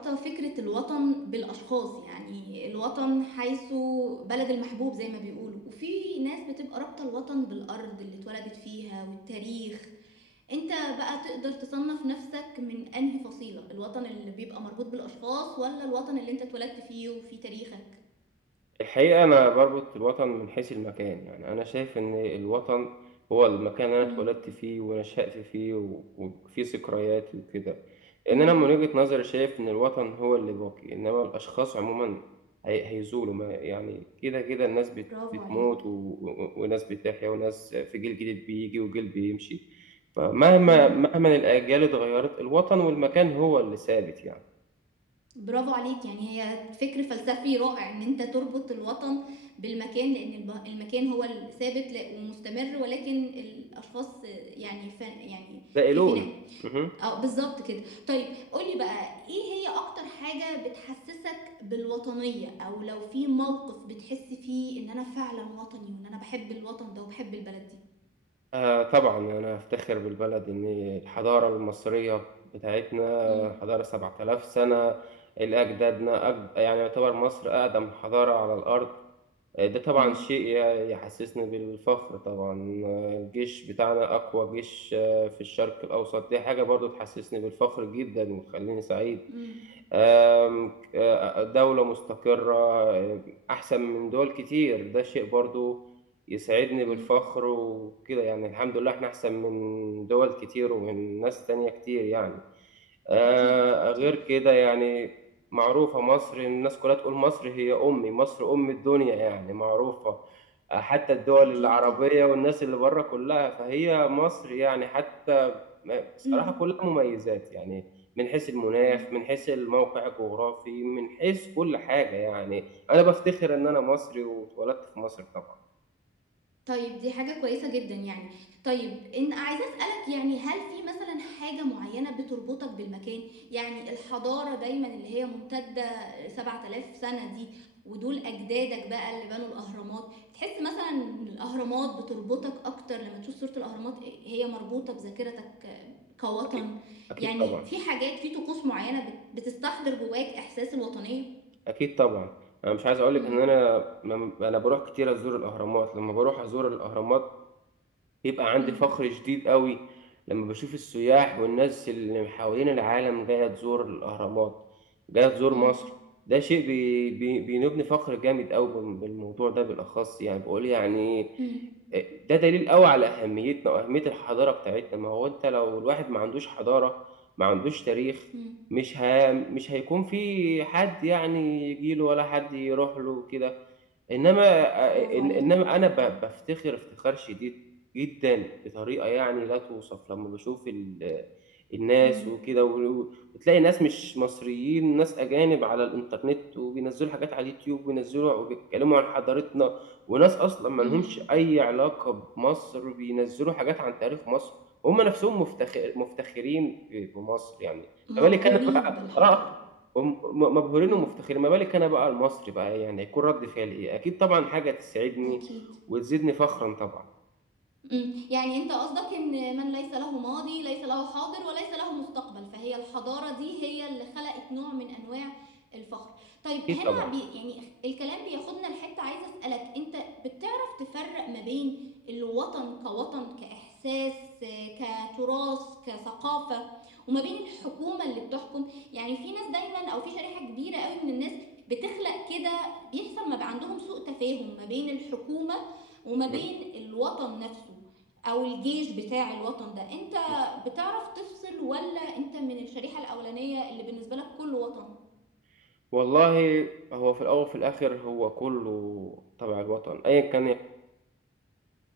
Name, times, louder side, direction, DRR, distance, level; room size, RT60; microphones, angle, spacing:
voice 1, 0.0-9.9 10.2-17.8 24.0-24.3 28.3-28.6 35.1-35.6 40.7-40.9 45.4-55.6 56.1-56.2 56.5-56.6 57.0-63.6 63.8-67.7 73.2-73.5 80.0-80.2 89.3-89.6 96.9-97.1 103.2-103.6 104.0-104.1 111.3-112.0 116.2-116.5 118.8-119.1 126.7-142.5 142.9-145.3 145.6-151.2 153.2-153.4 158.6-158.8 165.5-165.8 171.4-171.6 178.3-178.5 184.9-185.4 192.0-192.3 200.8-201.1 208.1-209.4 210.9-211.1 215.2-215.7 217.9-225.3 225.7-231.7 232.1-234.1 234.4-241.3 241.7-247.8 248.2-254.9, right 2 dB, 80° right, 3 dB, 1.8 m, -33 dB
voice 2, 18.8-22.9 23.3-24.4 24.6-27.8 28.3-32.2 32.6-35.1 35.5-44.4 55.7-56.3 56.6-56.9 68.5-72.2 72.6-75.0 75.4-78.9 79.5-89.2 89.9-93.2 93.5-95.8 96.3-102.4 103.1-105.1 105.5-110.2 110.7-115.6 115.8-116.1 116.3-117.8 118.2-125.4 147.4-147.6 151.7-152.3 152.6-157.2 158.2-159.8 160.3-164.5 165.1-165.8 166.3-171.3 171.9-177.0 177.4-178.2 178.7-183.5 184.1-187.5 187.9-191.3 191.7-193.1 193.4-204.5 204.8-207.9 208.2-208.6 208.8-209.4 209.9-215.4 215.9-217.0 226.7-227.1 246.3-246.4 255.9-260.5, right 5 dB, 45° right, 11 dB, 0.3 m, -25 dB
20.0 x 9.5 x 3.3 m, 0.90 s
head